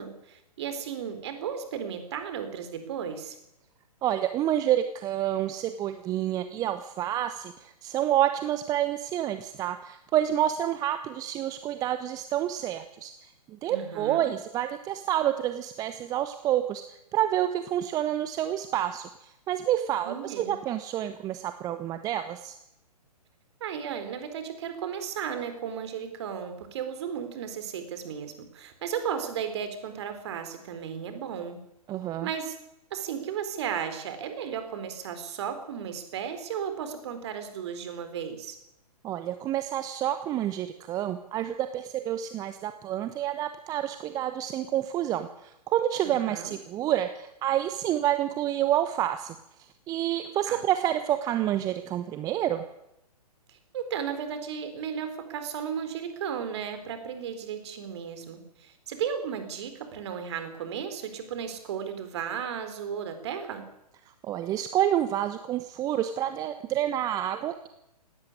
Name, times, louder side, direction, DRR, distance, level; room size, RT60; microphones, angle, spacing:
voice 1, 0.0-3.4 13.7-14.2 20.0-20.5 23.6-31.6 32.2-32.6 32.9-38.6 46.0-46.5 50.4-50.6 53.5-63.6, right 8 dB, 40° right, 9 dB, 4.2 m, -35 dB
voice 2, 4.0-22.5 31.9-32.3 39.0-49.3 49.9-52.6 64.2-67.7, right 12 dB, 15° right, 10 dB, 1.0 m, -28 dB
18.5 x 16.5 x 9.8 m, 0.85 s
figure-of-eight pair, 120°, 21 cm